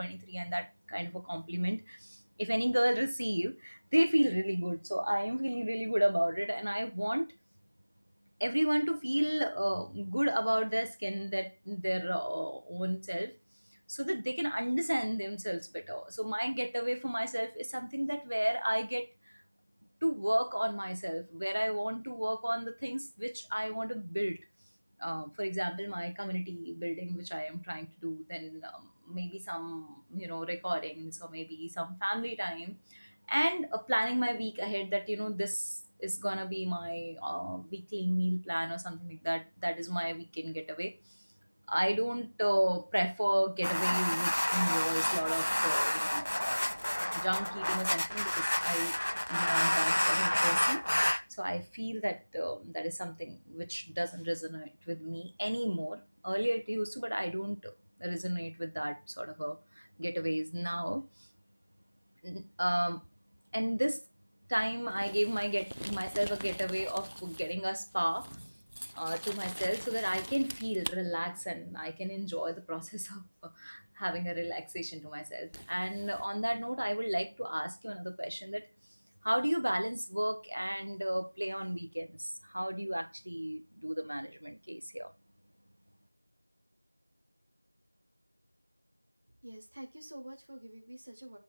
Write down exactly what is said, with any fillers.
twenty-three and that kind of a compliment, if any girl receive, they feel really good. So I am feeling really good about it, and I want everyone to feel uh, good about their skin, that their uh, own self, so that they can understand themselves better. So my getaway for myself is something that where I get to work on myself, where I want to work on the things which I want to build. Um, for example, my community building, which I am trying to do, then um, maybe some, you know, recordings, or maybe some family time, and uh, planning my week ahead, that, you know, this is gonna be my uh, weekly meal plan or something like that. That is my weekend getaway. I don't uh, prefer getaway which involves a lot of uh, you know, uh, junk eating or something, because I am not a junk person. So I feel that um, that is something which doesn't resonate with me anymore. Earlier it used to, but I don't resonate with that sort of a getaways now. Um, and this time I gave my get myself a getaway of getting a spa uh, to myself, so that I can feel relaxed and I can enjoy the process of uh, having a relaxation to myself. And on that note, I would like to ask you another question: that how do you balance work and uh, play on weekends? How do you actually do the management case here? Yes, thank you so much for giving me such a wonderful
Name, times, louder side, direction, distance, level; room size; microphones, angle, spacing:
voice 1, 0.0-7.3 8.4-13.3 13.9-19.1 20.0-24.4 25.0-40.9 41.7-46.8 47.1-49.0 49.3-57.7 58.0-61.1 62.2-63.0 63.5-64.0 64.5-68.4 68.9-73.2 73.6-78.7 79.2-85.1, equal, 70° right, 0.9 m, -33 dB
sound 1, 43.6-51.2, left 1 dB, 50° left, 0.5 m, -30 dB
sound 2, 64.5-67.6 67.9-70.9 74.2-74.3 75.5-76.3, equal, 85° right, 0.5 m, -44 dB
voice 2, 89.4-91.4, right 1 dB, 20° right, 0.7 m, -47 dB
7.7 x 3.8 x 5.6 m
figure-of-eight pair, 180°, 0 cm